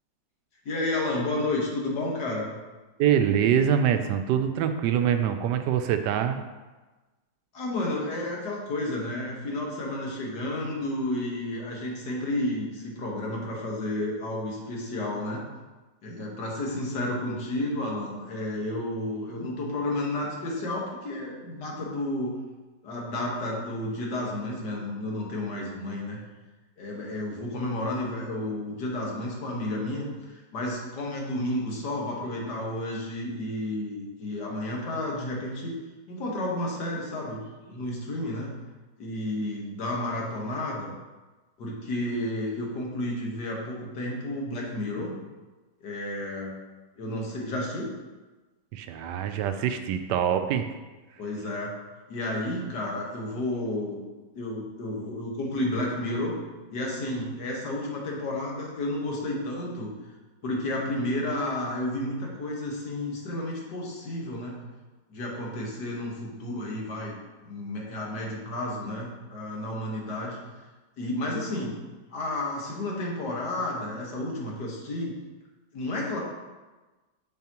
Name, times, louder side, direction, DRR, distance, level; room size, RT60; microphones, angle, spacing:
voice 1, 0.7-2.5 7.5-15.4 16.0-22.4 22.8-26.2 26.8-35.7 36.1-38.5 39.0-40.9 41.6-45.1 45.8-46.5 47.0-47.9 51.2-51.8 52.1-54.0 54.4-56.4 56.7-59.9 60.4-64.6 65.1-67.2 67.5-70.4 71.0-71.8 72.1-75.2 75.7-76.2, left 1 dB, 70° left, -2 dB, 2.0 m, -31 dB
voice 2, 3.0-6.4 48.7-50.7, right 9 dB, 80° right, 8 dB, 1.2 m, -24 dB
7.1 x 6.4 x 2.9 m, 1.2 s
omnidirectional pair, 1.9 m